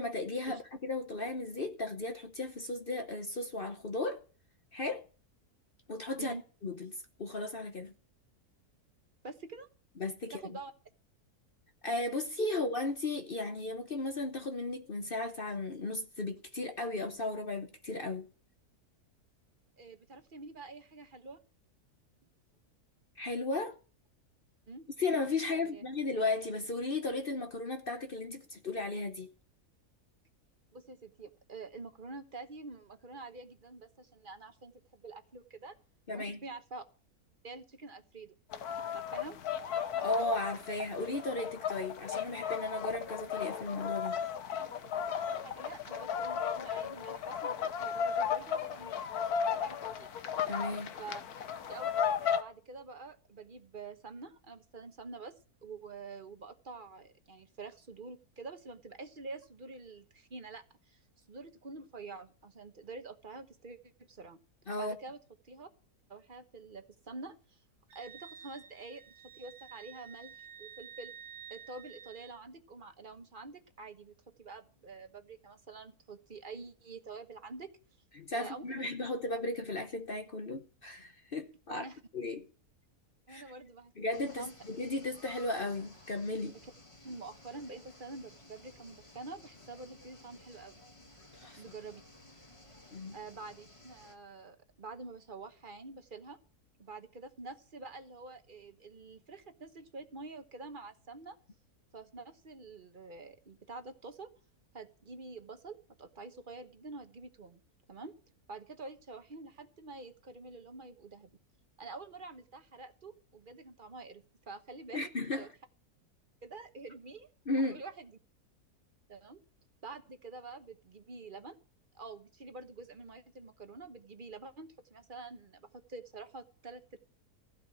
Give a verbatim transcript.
ما تقليها بقى كده وتطلعيها من الزيت، تاخديها تحطيها في الصوص ده، الصوص وعلى الخضار. حلو. وتحطي عليه مم. نودلز وخلاص على كده. بس كده؟ بس تاخد كده. بقى وقت. آه بصي، هو انت يعني ممكن مثلا تاخد منك من ساعة لساعة ونص بالكتير قوي، او ساعة وربع بالكتير قوي. آه، بتعرفي تعملي بقى اي حاجه حلوه؟ حلوة. امم بصي انا مفيش حاجة في يعني دماغي دلوقتي، بس قوليلي طريقة المكرونة بتاعتك اللي انت كنت بتقولي عليها دي. بصي يا ستي، آه، المكرونه بتاعتي مكرونه عاديه جدا، بس عشان انا عارفه انت بتحبي الاكل وكده. فممكن تمام. تكوني عارفاها. اللي هي التشيكن الفريدو. عارفاها؟ اه عارفاها، قوليلي طريقتك طيب، عشان انا بحب ان انا اجرب كذا طريقة في الموضوع ده. هي ببساطه خالص، هي البصل والكرفس والفلفل والثوم. تمام. ف دي اول حاجه. بعد كده بقى بجيب سمنه، انا بستخدم سمنه بس، و- وبقطع يعني الفراخ صدور كده، بس ما بتبقاش اللي هي الصدور التخينه، لا. الصدور تكون رفيعه عشان تقدري تقطعيها وتستوي بسرعه. بعد اه. كده بتحطيها تشوحيها في ال- في السمنه. آه، بتاخد خمس دقايق. بتحطي بس عليها ملح وفلفل. التوابل الإيطالية لو عندك، ومع... لو مش عندك عادي بتحطي بقى ب- بابريكا مثلا، بتحطي أي توابل عندك. انت آه، عارفة أو ان ممكن انا بحب تحطي احط شطة. بابريكا في الاكل بتاعي كله. عارفة ليه؟ وأنا برضو بحب بجد بتديها طعم. بتس- بتدي تيست حلوة قوي، كملي. وكمان مؤخرا بقيت استخدم باب- بابريكا مدخنة، بحسها برضو بتدي طعم حلو قوي. بجربيه. آه بعدين آه بعد ما بشوحها يعني بشيلها. بعد كده في نفس بقى اللي هو آه، الفراخ هتنزل شوية مية وكده مع السمنة. ففي نفس ال- البتاع ده الطاسة. هتجيبي بصل هتقطعيه صغير جدا، وهتجيبي توم. تمام. بعد كده تقعدي تشوحيهم لحد ما يتكرملوا، اللي هم يبقوا ذهبي. انا اول مره عملتها حرقته، وبجد كان طعمها يقرف، فخلي بالك لو اتحرق كده ارميه. واعملي واحد جديد. تمام. بعد كده بقى بتجيبي لبن. او بتشيلي برضو جزء من ميه المكرونه، بتجيبي لبن تحطي مثلا، بحط بصراحه تلات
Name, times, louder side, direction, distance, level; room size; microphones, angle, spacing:
voice 1, 0.0-4.2 4.7-5.0 5.9-6.3 6.6-7.9 10.0-10.4 11.8-18.3 23.2-23.8 25.0-29.3 36.1-36.4 40.0-44.2 50.5-50.9 64.7-65.0 78.2-81.8 82.1-82.5 83.3-83.4 84.0-86.6 91.3-91.6 92.9-93.2 114.9-115.5 117.5-117.8, left 2 dB, 40° left, 1.0 m, -35 dB
voice 2, 9.2-9.7 10.3-10.7 19.8-21.4 24.7-24.8 25.5-25.8 30.7-35.8 36.1-36.8 37.4-38.3 38.9-39.4 44.8-44.9 45.2-50.1 51.0-51.2 51.7-55.3 55.6-61.0 61.3-63.8 64.1-64.4 64.8-65.2 65.4-65.7 66.1-67.6 67.9-71.1 71.5-77.7 78.3-78.8 81.7-82.0 83.3-84.5 87.0-90.8 91.6-92.0 93.1-96.4 96.8-101.4 101.9-104.3 104.7-107.6 107.9-108.1 108.5-111.3 111.8-115.5 116.4-117.3 117.6-118.1 119.1-119.4 119.8-121.6 121.9-127.0, right 3 dB, 35° right, 1.3 m, -47 dB
sound 1, 38.5-52.4, left 7 dB, 80° left, 1.5 m, -35 dB
Wind instrument woodwind instrument, 67.9-72.4, right 8 dB, 65° right, 2.1 m, -51 dB
sound 2, 84.1-94.1, left 1 dB, 20° left, 1.9 m, -56 dB
15.5 x 5.4 x 9.7 m
omnidirectional pair, 1.6 m